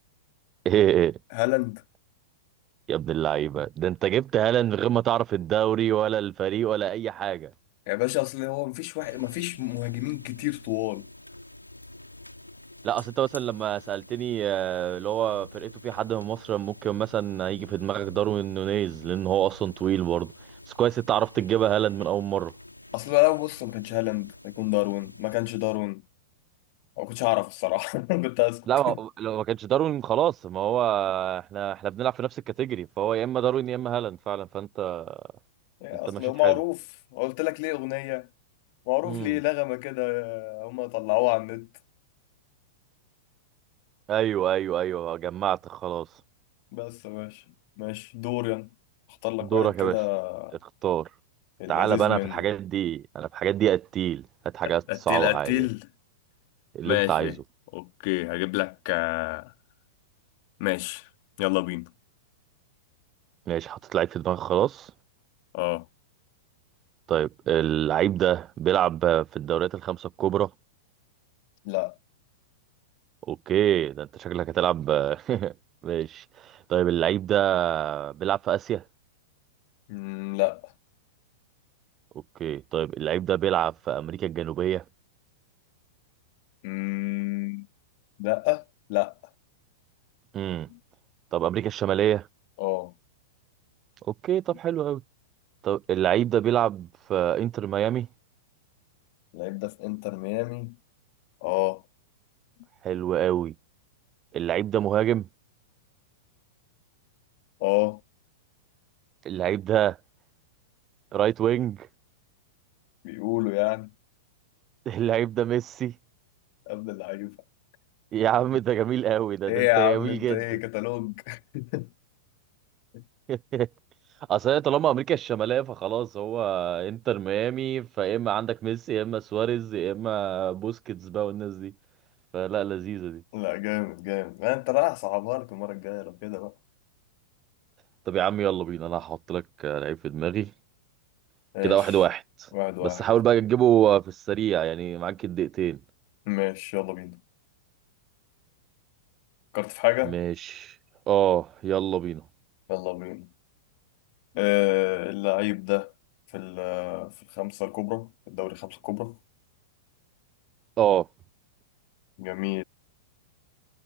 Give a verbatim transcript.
ايه ايه. هالاند. يا ابن اللعيبه، ده انت جبت هالاند من غير ما تعرف الدوري ولا الفريق ولا اي حاجه. يا باشا اصل هو مفيش واحد، مفيش مهاجمين كتير طوال. لا اصل انت مثلا لما سالتني آه، اللي هو فرقته في حد من مصر ممكن مثلا يجي في دماغك داروين نونيز لان هو اصلا طويل برضه. بس كويس انت عرفت تجيبها هالاند من اول مره. اصل لو بص ما كانش هالاند هيكون داروين، ما كانش داروين ما كنتش اعرف الصراحه كنت لا اسكت. ما هو- لو ما كانش داروين خلاص، ما هو احنا احنا بنلعب في نفس الكاتيجوري، فهو يا اما داروين يا اما هالاند فعلا، فانت انت اصل هو مشيت حلو. معروف، قلت لك ليه اغنيه، معروف ليه امم. نغمه كده، هم طلعوها على النت. ايوه ايوه ايوه جمعت خلاص. بس يا باشا ماشي دوريان، اختار لك واحد دورك يا كده باشا، اختار. في تعالى بقى، اللذيذ انا في منه. الحاجات دي انا في الحاجات دي قتيل، هات حاجات قتيل صعبة معايا. قتيل. اللي انت ماشي عايزه. اوكي هجيب لك آه، ماشي يلا بينا. ماشي، حطيت لعيب في دماغك خلاص. اه. طيب اللعيب ده بيلعب في الدوريات الخمسة الكبرى؟ لا. اوكي، ده انت شكلك هتلعب ماشي. طيب اللعيب ده بيلعب في اسيا؟ مم، لا. اوكي، طيب اللعيب ده بيلعب في امريكا الجنوبية؟ مم، لا لا. امم. طب امريكا الشمالية؟ اه. اوكي طب حلو قوي. طب اللعيب ده بيلعب في انتر ميامي؟ اللعيب ده في انتر ميامي. اه. حلو قوي. اللعيب ده مهاجم؟ اه. اللعيب ده رايت وينج؟ بيقولوا يعني. اللعيب ده ميسي؟ قبل اللعيبه. يا عم ده جميل قوي، ده ده ايه يا انت عم جميل انت ايه جدا. كتالوج. اصل هي طالما امريكا الشماليه فخلاص هو انتر ميامي، فيا اما عندك ميسي يا اما سواريز يا اما بوسكيتس بقى والناس دي، فلا لذيذه دي. لا جامد جامد، ما انت رايح صعبها لك المره الجايه لو كده بقى. طب يا عم يلا بينا، انا هحط لك لعيب في دماغي. كده واحد ماشي. واحد. واحد بس واحد. حاول بقى تجيبه في السريع، يعني معاك الدقيقتين. ماشي يلا بينا. فكرت في حاجه. ماشي اه يلا بينا. يلا بينا. آه اللعيب ده في ال- في الخمسه الكبرى، في الدوري الخمسه الكبرى. اه. جميل.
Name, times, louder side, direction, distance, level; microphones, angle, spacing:
voice 1, 0.6-1.2 2.9-7.5 12.8-20.3 20.8-22.5 28.7-35.2 36.1-36.6 39.1-39.3 44.1-46.1 49.4-50.0 50.8-51.1 51.7-54.2 54.5-55.6 56.7-57.3 63.5-64.9 67.1-70.5 73.3-75.5 75.8-78.8 82.4-84.8 90.3-90.7 91.3-92.2 94.1-95.0 95.6-98.1 102.8-103.5 104.3-105.2 109.3-110.0 111.1-111.9 114.9-115.9 118.1-120.4 123.3-123.7 124.3-131.7 132.3-133.2 138.1-140.5 141.6-142.2 142.8-145.8 150.0-150.7 151.1-152.2 160.8-161.1, right 11 dB, 30° right, 0.5 m, -26 dB
voice 2, 1.3-1.8 7.9-11.1 22.9-26.0 27.0-29.0 35.8-36.8 37.1-38.3 38.9-41.7 46.7-47.4 47.8-48.7 49.2-50.6 51.6-52.4 54.9-55.9 56.8-57.4 57.7-59.5 60.6-61.1 61.4-61.9 65.5-65.8 71.6-71.9 79.9-80.6 86.6-87.7 88.2-88.6 88.9-89.1 90.7-90.8 92.6-92.9 99.3-100.7 101.4-101.8 107.6-108.0 113.0-113.9 116.7-117.4 119.5-121.9 122.9-123.0 133.3-136.5 141.5-141.8 142.5-143.0 146.3-147.2 149.5-150.2 152.7-153.3 154.3-155.9 156.3-159.2 162.2-162.6, left 30 dB, 45° left, 2.3 m, -28 dB
sound 1, 9.0-25.8, left 1 dB, 90° left, 2.7 m, -47 dB
figure-of-eight pair, 100°, 0 cm